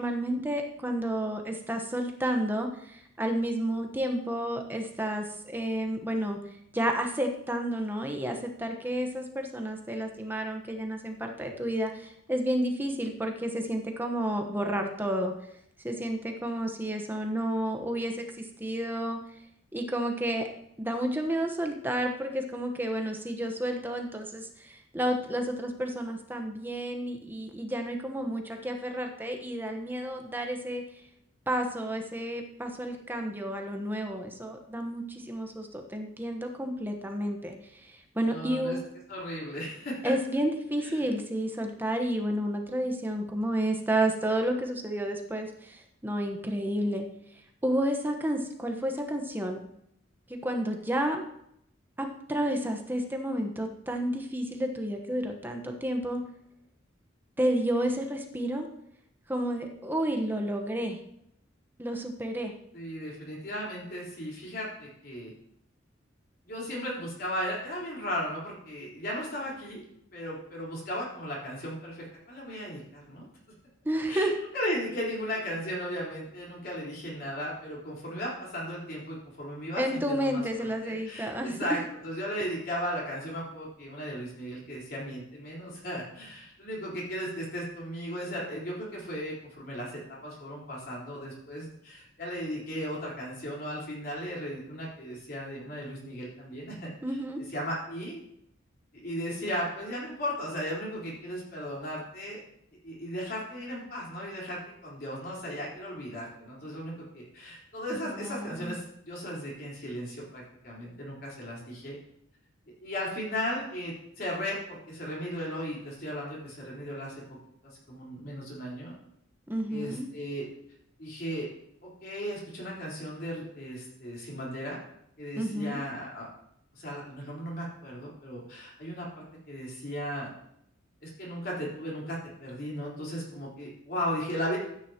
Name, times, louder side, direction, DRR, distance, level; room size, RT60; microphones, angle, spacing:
voice 1, 0.0-6.4 6.7-15.3 15.8-19.2 19.7-20.5 20.8-30.8 31.5-37.6 37.8-38.8 40.0-47.1 47.6-49.6 50.3-51.2 52.0-56.2 57.4-58.7 59.3-61.0 61.8-62.5 73.8-74.4 79.8-81.8 97.0-97.4 107.9-108.8 119.5-120.1 125.4-125.8, right 1 dB, 10° right, 3 dB, 1.1 m, -31 dB
voice 2, 38.3-38.8 39.1-40.1 40.8-41.0 62.7-65.3 66.5-69.8 70.1-73.2 74.1-74.3 74.5-96.9 97.5-98.2 99.0-102.4 102.8-112.0 112.8-117.1 117.9-118.9 119.7-120.5 121.0-121.5 121.8-124.8 125.2-126.3 126.7-130.3 131.0-134.6, equal, 50° left, -4 dB, 4.0 m, -36 dB
12.5 x 9.4 x 2.9 m, 0.74 s
head